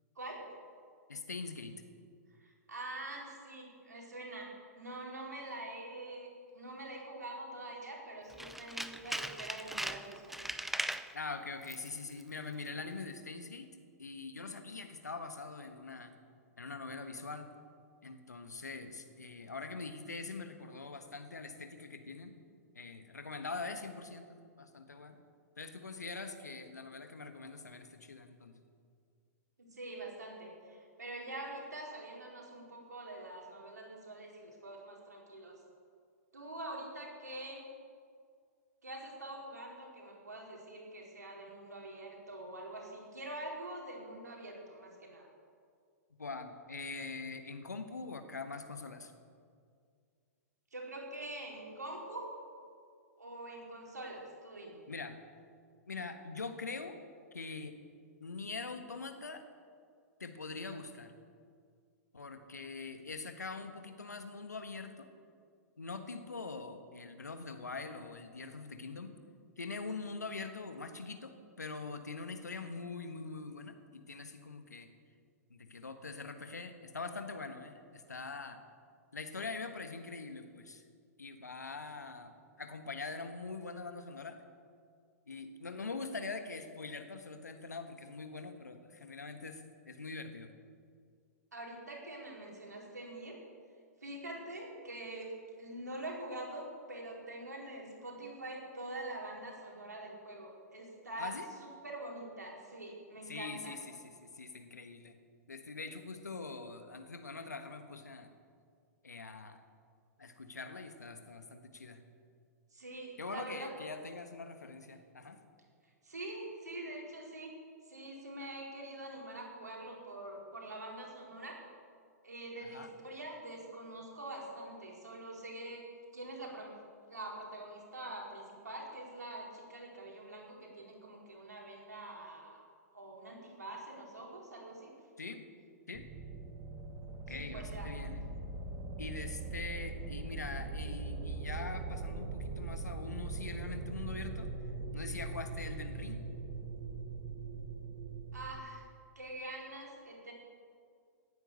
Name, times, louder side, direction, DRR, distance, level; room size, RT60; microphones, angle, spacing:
voice 1, 1.1-1.7 11.1-13.7 14.0-16.1 16.6-17.5 18.0-22.3 22.7-25.2 25.6-28.5 46.2-49.1 54.9-55.1 55.9-57.0 57.3-57.8 58.2-59.4 60.2-61.1 62.1-65.1 65.8-69.2 69.6-74.9 75.5-78.6 79.1-80.8 81.2-84.4 85.3-90.5 101.2-101.5 103.3-105.1 105.5-108.3 109.0-109.6 110.2-112.0 113.2-115.4 122.6-122.9 135.2-135.4 135.9-136.0 137.3-138.3 139.0-144.5 144.9-146.2, left 4 dB, 85° left, 7 dB, 1.5 m, -43 dB
voice 2, 2.4-4.5 4.8-10.5 29.6-35.5 36.3-37.6 38.8-45.3 50.7-52.3 53.2-54.8 91.5-93.4 94.0-95.3 95.6-101.3 101.6-103.8 112.7-113.7 116.0-117.5 117.9-121.6 122.2-125.8 126.1-126.7 127.1-132.6 132.9-134.9 137.3-137.9 148.3-148.8 149.2-150.3, right 1 dB, 85° right, -2 dB, 4.3 m, -45 dB
Tools, 8.3-11.1 11.6-11.9 12.2-12.3, right 1 dB, ahead, 0.7 m, -39 dB
sound 1, 135.9-148.6, right 3 dB, 40° right, 1.9 m, -41 dB
18.0 x 9.8 x 6.7 m, 2.1 s
figure-of-eight pair, 110°, 9 cm